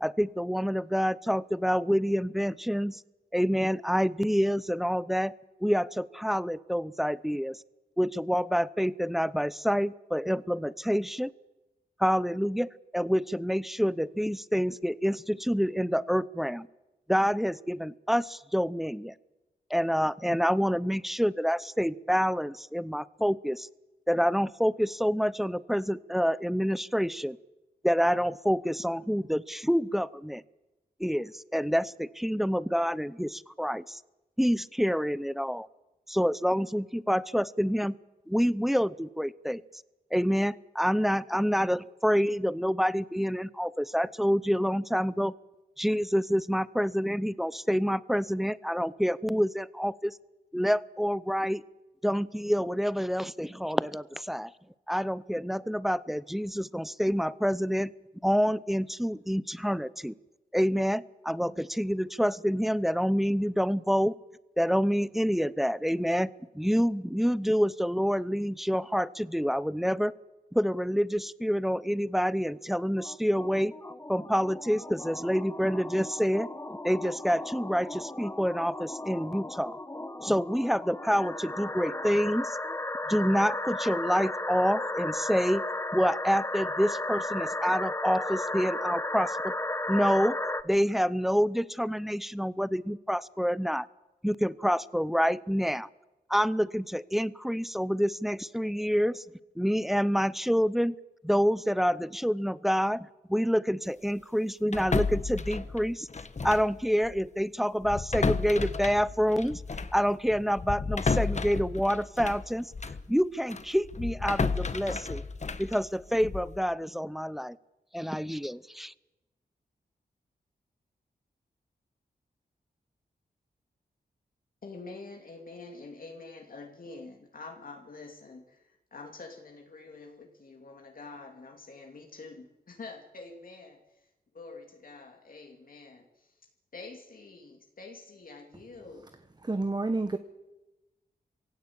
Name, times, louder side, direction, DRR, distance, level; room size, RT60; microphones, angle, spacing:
voice 1, 0.0-3.0 3.3-5.3 5.6-7.6 8.0-11.3 12.0-12.7 12.9-16.7 17.1-19.1 19.7-23.7 24.1-27.4 27.8-30.4 31.0-34.0 34.4-35.7 36.1-37.9 38.3-39.6 40.1-45.3 45.8-50.2 50.5-51.6 52.0-54.5 54.9-57.9 58.2-60.1 60.5-64.1 64.6-66.3 66.5-70.1 70.5-73.7 74.1-76.5 76.8-79.8 80.2-82.6 83.1-85.6 85.9-89.5 89.9-90.4 90.6-93.9 94.2-95.9 96.3-99.2 99.6-100.9 101.2-106.1 106.4-109.6 109.9-112.7 113.1-115.2 115.6-117.6 117.9-118.9, equal, ahead, 18 dB, 0.7 m, -27 dB
sound 1, 73.0-90.6, left 2 dB, 15° left, 1.1 m, -35 dB
sound 2, 104.7-106.8 107.0-107.2 107.8-113.1 113.5-116.6, left 4 dB, 45° left, 1.3 m, -32 dB
voice 2, 124.6-128.6 128.9-134.1 134.3-136.3 136.7-139.1, left 3 dB, 60° left, 2 dB, 2.8 m, -46 dB
voice 3, 139.4-140.2, right 3 dB, 25° right, 9 dB, 1.2 m, -29 dB
21.5 x 17.0 x 8.8 m, 1.0 s
cardioid pair, 65°, 16 cm